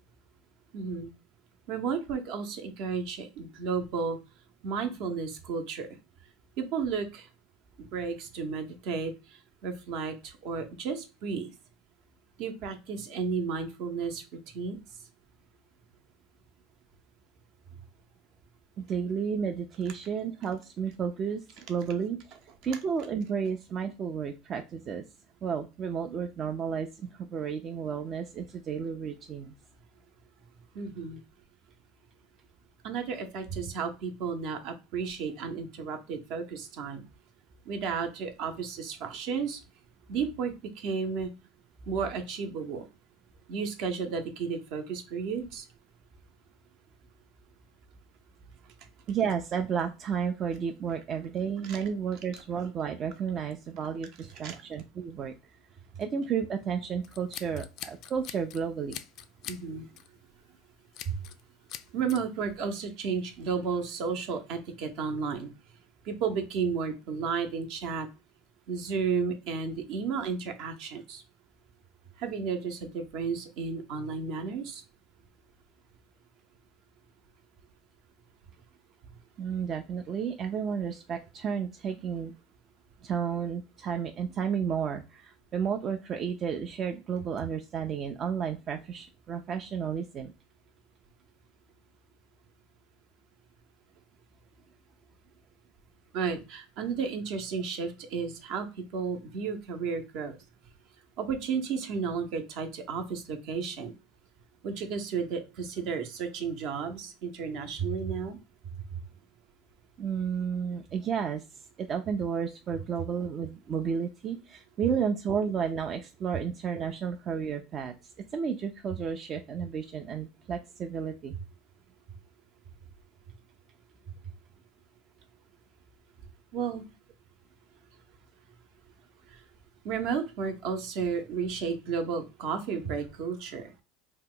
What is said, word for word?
Mhm. Remote work also encourages global mindfulness culture. People look breaks to meditate, reflect, or just breathe. Do you practice any mindfulness routines? Daily meditation helps me focus globally. People embrace mindful work practices. Well, remote work normalizes incorporating wellness into daily routines. Mhm. Another effect is how people now appreciate uninterrupted focus time. Without office distractions, deep work became more achievable. You schedule dedicated focus periods? Yes, I block time for deep work every day. Many workers worldwide recognize the value of distraction-free work. It improved attention culture uh, culture globally. Mhm. Remote work also changed global social etiquette online. People became more polite in chat, Zoom, and email interactions. Have you noticed a difference in online manners? Mm, definitely, everyone respect turn taking tone, timing, and timing more. Remote work created shared global understanding and online prof- professionalism. Right. Another interesting shift is how people view career growth. Opportunities are no longer tied to office location. Would you consider consider searching jobs internationally now? Mm, yes, it opened doors for global mo- mobility. Millions worldwide now explore international career paths. It's a major cultural shift in ambition and flexibility. Well, remote work also reshaped global coffee break culture.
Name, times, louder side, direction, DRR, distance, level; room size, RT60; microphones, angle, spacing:
voice 1, 0.7-1.1 1.7-4.2 4.6-5.9 6.6-7.3 7.8-9.1 9.6-11.5 12.4-14.8 30.7-31.2 32.8-37.0 37.7-39.6 40.1-41.3 41.9-42.9 43.5-45.6 51.7-51.8 54.4-54.6 59.4-59.9 61.1-61.2 61.9-65.5 66.0-68.1 68.7-71.2 72.2-74.8 96.1-98.7 98.9-100.3 101.2-103.9 104.6-108.4 126.5-126.8 129.3-129.4 129.8-133.7, right 5 dB, 60° right, 7 dB, 0.7 m, -33 dB
voice 2, 18.8-22.4 22.6-25.0 25.4-29.5 49.1-55.3 56.0-59.0 79.4-82.3 83.0-90.3 110.0-111.4 111.8-117.9 118.3-121.3, right 7 dB, 40° right, 5 dB, 0.3 m, -32 dB
Scissors, 57.0-58.6 58.9-59.6 60.0-60.2 60.9-61.4 61.7-62.2, left 11 dB, 55° left, 0.3 m, -42 dB
2.8 x 2.1 x 3.7 m, 0.29 s
supercardioid pair, 115°, 0 cm